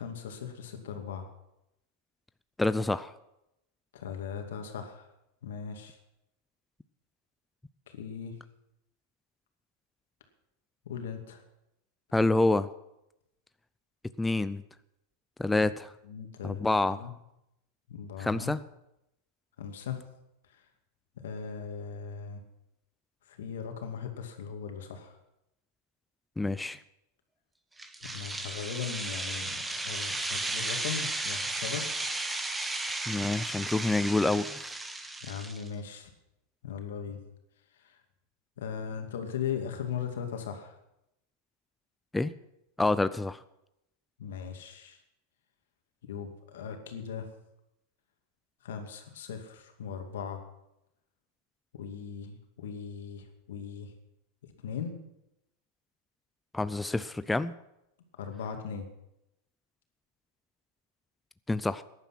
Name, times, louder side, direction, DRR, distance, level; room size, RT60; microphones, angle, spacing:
voice 1, 0.0-1.3 3.9-5.1 5.4-6.0 7.9-8.3 10.9-11.4 16.0-17.1 17.9-18.5 19.6-20.0 20.5-20.6 21.2-22.4 23.3-25.2 28.1-32.1 35.2-36.1 36.6-37.2 37.8-38.0 38.6-40.7 44.2-45.0 46.1-47.3 48.6-50.4 51.7-53.9 54.6-55.0 58.2-58.9, left 7 dB, 80° left, 5 dB, 2.3 m, -38 dB
voice 2, 2.6-3.1 12.1-12.7 14.2-14.6 15.4-15.9 16.4-17.0 18.2-18.6 26.4-26.8 33.1-34.7 42.1-42.3 42.8-43.4 56.5-57.5 61.5-61.8, left 2 dB, 10° left, 13 dB, 0.4 m, -27 dB
sound 1, 27.8-35.7, right 2 dB, 10° right, 1.4 m, -34 dB
15.0 x 11.0 x 6.0 m, 0.86 s
hypercardioid pair, 115°, 0 cm